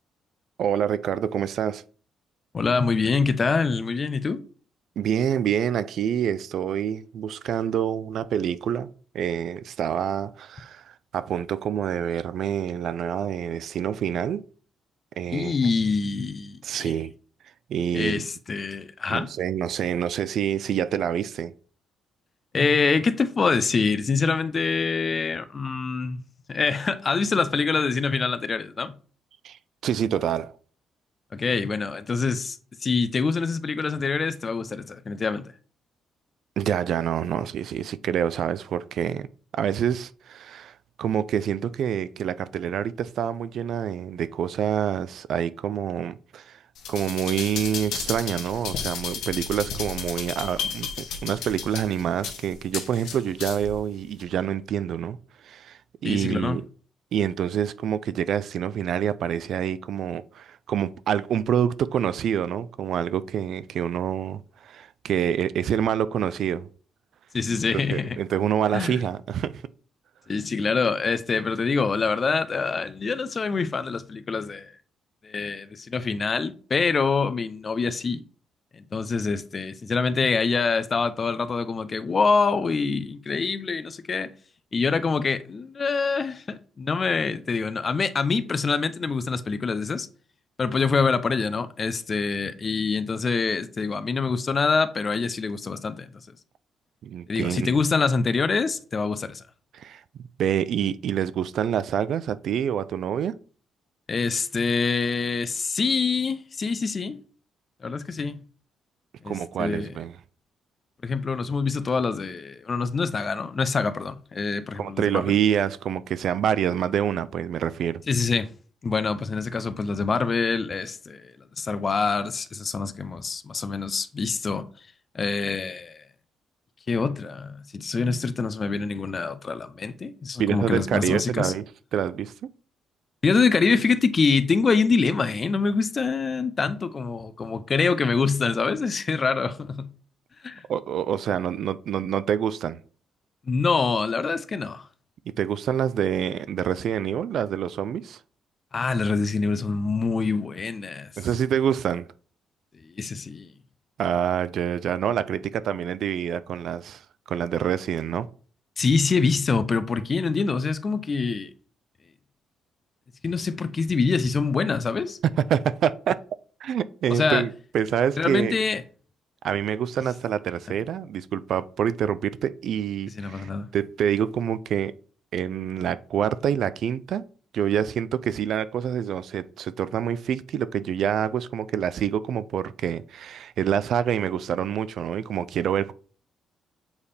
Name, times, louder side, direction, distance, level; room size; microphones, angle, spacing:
voice 1, 0.6-1.8 5.0-8.9 9.1-14.4 15.2-15.5 16.6-17.1 17.7-18.3 19.1-21.5 29.4-30.5 36.6-39.3 39.5-46.6 46.9-50.9 51.2-55.2 55.4-56.6 57.1-66.7 67.9-69.6 97.0-97.7 99.7-100.0 100.4-103.3 109.3-110.2 114.8-118.0 130.4-131.6 131.9-132.3 140.7-142.8 145.4-148.2 151.2-152.1 154.0-157.0 157.3-158.3 165.4-166.2 166.6-168.6 169.4-174.9 175.3-177.2 177.5-185.9, right 9 dB, 70° right, 0.3 m, -26 dB
voice 2, 2.5-4.4 15.3-16.9 17.9-19.3 22.5-26.2 26.5-29.0 31.3-35.5 56.0-56.6 67.3-68.2 68.7-69.0 70.3-74.7 75.2-78.2 78.7-84.3 84.7-90.1 90.6-96.1 97.3-99.4 104.1-107.2 107.8-108.4 109.2-109.9 111.0-115.4 118.1-118.5 118.8-124.7 125.1-126.0 126.9-131.5 133.2-139.9 140.4-140.6 143.5-144.9 148.7-151.1 152.9-153.5 158.8-161.5 163.2-165.2 167.1-167.4 168.2-168.8 173.1-173.7, left 4 dB, 40° left, 0.6 m, -25 dB
sound 1, 46.8-53.8 54.2-54.3, left 6 dB, 85° left, 1.1 m, -33 dB
7.0 x 3.4 x 4.2 m
cardioid pair, 90°, 0 cm